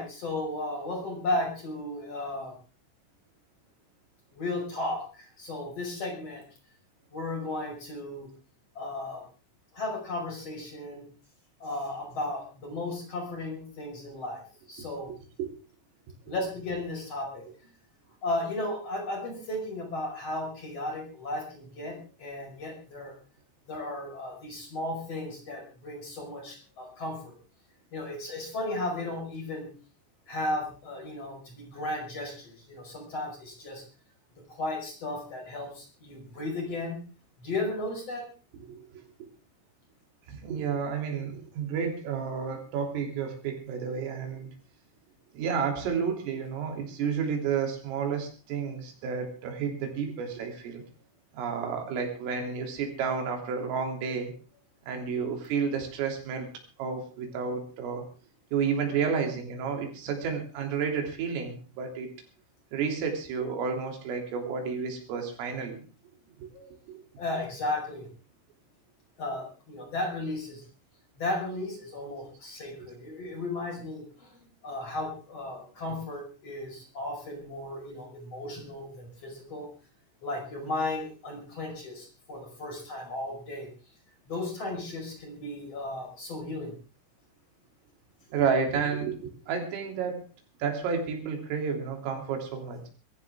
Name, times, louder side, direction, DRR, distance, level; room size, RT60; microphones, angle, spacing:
voice 1, 0.0-2.5 4.3-6.4 7.1-8.3 8.8-9.2 9.7-11.0 11.6-14.4 14.7-15.1 16.3-17.5 18.2-23.1 23.7-27.3 27.9-29.7 30.3-33.8 34.5-37.0 37.4-38.2 66.5-66.7 67.2-68.1 69.2-70.6 71.2-74.4 74.6-79.7 80.2-83.7 84.3-86.7, left 2 dB, 30° left, 2 dB, 6.0 m, -35 dB
voice 2, 15.1-15.5 38.7-38.9 40.3-44.5 45.3-50.8 51.3-54.3 54.8-56.5 56.8-58.1 58.5-62.1 62.7-65.8 66.4-66.5 88.3-90.2 90.6-92.8, right 6 dB, 85° right, 3 dB, 5.9 m, -31 dB
21.5 x 14.5 x 3.7 m, 0.36 s
omnidirectional pair, 5.7 m